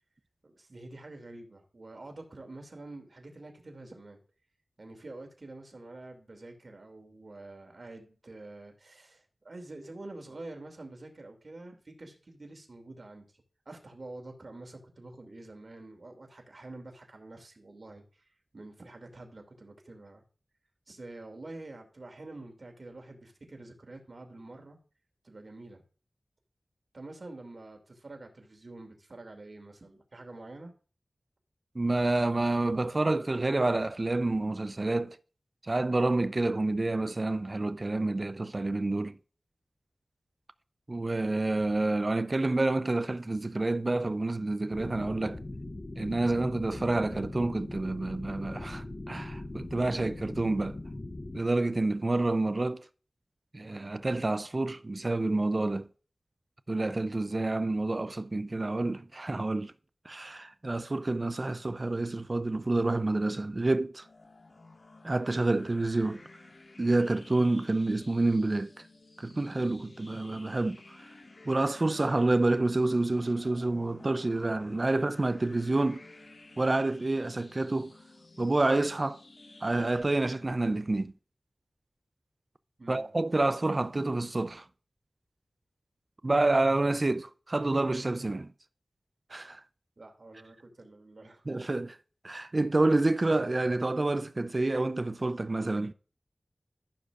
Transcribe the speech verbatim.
بس دي دي حاجة غريبة، وأقعد أقرأ مثلا الحاجات اللي أنا كاتبها زمان. يعني في أوقات كده مثلا وأنا قاعد بذاكر أو آه، قاعد آه، عايز زي زي وأنا صغير مثلا بذاكر أو كده، في كشاكيل دي لسه موجودة عندي. أفتح بقى وأقعد أقرأ مثلا كنت باخد إيه زمان، وأ- وأضحك، أحيانا بضحك على نفسي والله، من في حاجات هبلة كنت بكتبها. بس آه، والله هي بتبقى أحيانا ممتعة كده، الواحد بيفتكر ذكريات معاه بالمرة، بتبقى جميلة. أنت مثلا لما بتتفرج على التلفزيون بتتفرج على إيه مثلا؟ في حاجة معينة؟ ما ما بتفرج في الغالب على افلام ومسلسلات. ساعات برامج كده كوميديه مثلا، حلو الكلام اللي هي بتطلع اليومين دول. ولو هنتكلم بقى، لو انت دخلت في الذكريات بقى، فبمناسبه الذكريات انا اقول لك ان انا زمان كنت بتفرج على كرتون. كنت ب... ب... ب... ب... كنت بعشق الكرتون بقى، لدرجه ان في مره من المرات آه، قتلت عصفور بسبب الموضوع ده. تقول لي قتلته ازاي يا عم؟ الموضوع ابسط من كده. اقول لك هقول لك. العصفور كان صاحي الصبح يا رئيس الفاضل، المفروض اروح المدرسه، غبت. قعدت اشغل التلفزيون، جه كرتون كان اسمه مين إن بلاك. كرتون حلو كنت ب- ب- بحبه. والعصفور صح الله يبارك له، سو سو سو سو سو سو ما بطلش يزعل، لا عارف اسمع التلفزيون ولا عارف ايه اسكته. وابويا هيصحى هيطين عشتنا احنا الاتنين. فاخدت العصفور حطيته في السطح، بعد على نسيته خدته ضرب الشمس مات. لا حول ولا قوة إلا بالله. انت قول لي ذكرى يعني تعتبر كانت سيئة وانت في طفولتك مثلا.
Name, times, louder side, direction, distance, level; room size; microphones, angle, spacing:
voice 1, 0.4-4.2 4.8-13.2 13.7-18.2 18.5-20.2 20.9-24.8 25.2-25.8 26.9-30.7 82.8-83.1 90.0-91.6, right 2 dB, 60° right, 2.6 m, -47 dB
voice 2, 31.7-35.2 35.6-39.2 40.9-45.4 46.0-50.8 51.3-52.8 53.5-55.9 56.7-59.7 60.1-64.0 65.0-66.2 66.8-68.8 69.2-71.1 71.5-76.0 76.6-77.9 78.4-79.2 79.6-81.1 82.9-84.7 86.2-88.5 89.3-89.6 91.5-92.0 92.2-95.9, right 2 dB, 45° right, 0.5 m, -28 dB
sound 1, 44.7-51.4, left 2 dB, 45° left, 0.7 m, -40 dB
sound 2, 64.0-80.0, left 2 dB, 65° left, 1.8 m, -53 dB
14.5 x 6.4 x 2.5 m
wide cardioid pair, 50°, 0 cm